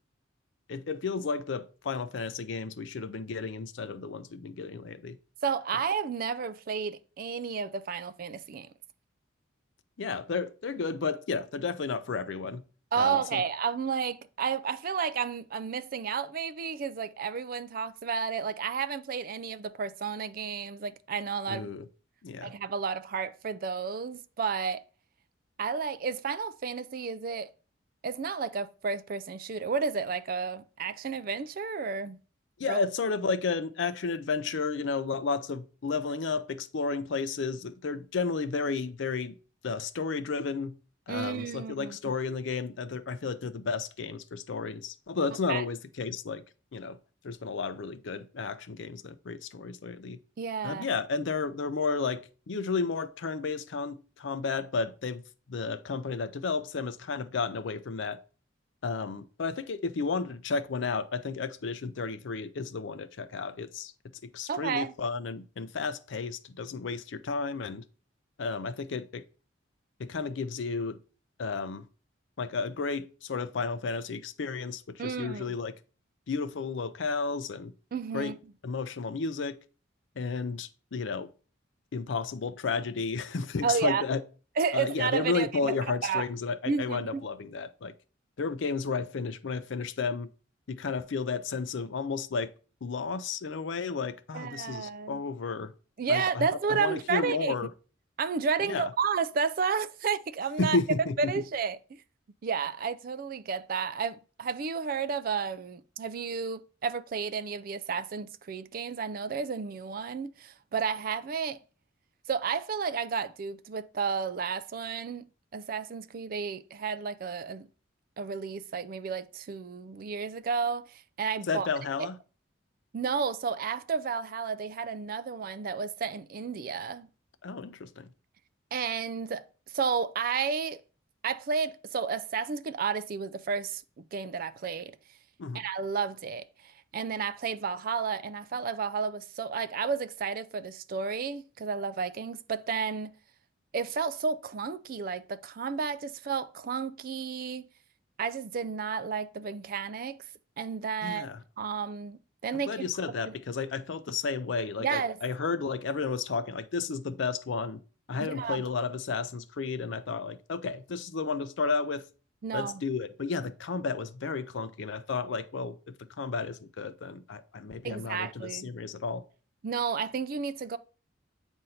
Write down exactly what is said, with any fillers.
It, it feels like the Final Fantasy games we should have been getting instead of the ones we've been getting lately. So I have never played any of the Final Fantasy games. Yeah, they're they're good, but yeah, they're definitely not for everyone. Um, Oh, some okay. I'm like, I, I feel like I'm I'm missing out maybe because like everyone talks about it. Like I haven't played any of the Persona games. Like I know a lot of ooh, like yeah. have a lot of heart for those, but I like is Final Fantasy, is it it's not like a first person shooter. What is it? Like a action adventure or Yeah, role? it's sort of like an action adventure, you know, lo- lots of leveling up, exploring places. They're generally very, very uh, story driven. Um, so if you like Mm, story in the game, uh, they're- I feel like they're the best games for stories. Although that's not okay. always the case. Like, you know, there's been a lot of really good action games that have great stories lately. Um, Yeah. Yeah, and they're they're more like usually more turn-based con combat, but they've the company that develops them has kind of gotten away from that. Um, but I think if you wanted to check one out, I think Expedition thirty-three is the one to check out. It's it's extremely Okay. fun and, and fast paced. It doesn't waste your time, and um, I think it it, it kind of gives you um, like a great sort of Final Fantasy experience, which is usually Mm. like beautiful locales and great Hmm. emotional music, and you know impossible tragedy and Oh things like yeah. that. Uh, It's Yeah, not they a really video game pull at your without that. heartstrings, and I, I wound up loving that. Like there were games where I finished when I finished them, you kind of feel that sense of almost like loss in a way, like oh, this is Yeah. over. I Yeah, I, that's I what want I'm to hear dreading. more. I'm dreading the Yeah, loss. That's why I'm like, I'm not gonna finish it. Yeah, I totally get that. I've, have you heard of um have you ever played any of the Assassin's Creed games? I know there's a new one, but I haven't. So I feel like I got duped with the last one, Assassin's Creed. They had like a a, a release like maybe like two years ago, and I is that bought it. Valhalla? No, so after Valhalla, they had another one that was set in India. Oh, interesting. And so I I played so Assassin's Creed Odyssey was the first game that I played and Mhm. I loved it. And then I played Valhalla and I felt like Valhalla was so like I was excited for the story because I love Vikings, but then it felt so clunky. Like the combat just felt clunky. I just did not like the mechanics. And then Yeah. um then I'm they glad came you said out that with because I, I felt the same way. Like I, I yes. heard like everyone was talking like this is the best one. I hadn't Yeah. played a lot of Assassin's Creed and I thought like, okay, this is the one to start out with. Let's No. do it. But yeah, the combat was very clunky and I thought like, well, if the combat isn't good, then I, I maybe I'm not into this Exactly. series at all. No, I think you need to go.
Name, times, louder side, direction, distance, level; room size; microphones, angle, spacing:
voice 1, 0.7-5.2 10.0-12.6 13.0-13.4 21.5-21.8 22.2-22.5 32.6-39.4 39.6-40.8 41.1-46.4 46.7-47.0 47.2-50.2 50.6-55.2 55.5-58.2 58.8-63.9 64.3-67.8 68.4-69.2 70.0-71.0 71.4-71.9 72.4-75.7 76.3-77.7 78.1-78.3 78.6-79.6 80.2-81.3 81.9-84.2 84.7-87.9 88.4-90.3 90.7-92.5 92.8-95.7 96.1-97.7 98.7-98.9 100.6-101.3 121.5-122.2 127.4-128.1 135.4-135.6 151.0-151.4 152.5-157.8 158.1-162.0 162.5-165.8 166.2-169.2, left 4 dB, 70° left, 0.5 m, -32 dB
voice 2, 5.4-8.7 12.9-21.7 22.4-24.8 25.6-27.5 28.0-32.2 32.7-32.8 41.1-42.0 45.5-45.6 50.4-50.9 64.5-64.9 75.0-75.6 77.9-78.4 83.6-84.0 84.6-85.8 86.0-86.2 86.7-87.2 94.3-95.2 96.0-97.5 98.2-101.8 102.4-111.6 112.3-115.2 115.5-117.7 118.2-121.7 122.9-127.1 128.7-130.8 131.2-135.0 135.5-143.1 143.7-147.7 148.2-150.2 150.6-151.3 151.6-152.9 153.3-153.4 154.8-155.2 158.2-158.6 162.4-162.8 167.8-168.7 169.6-170.8, right 5 dB, 45° right, 0.4 m, -32 dB
7.7 x 2.7 x 5.6 m
head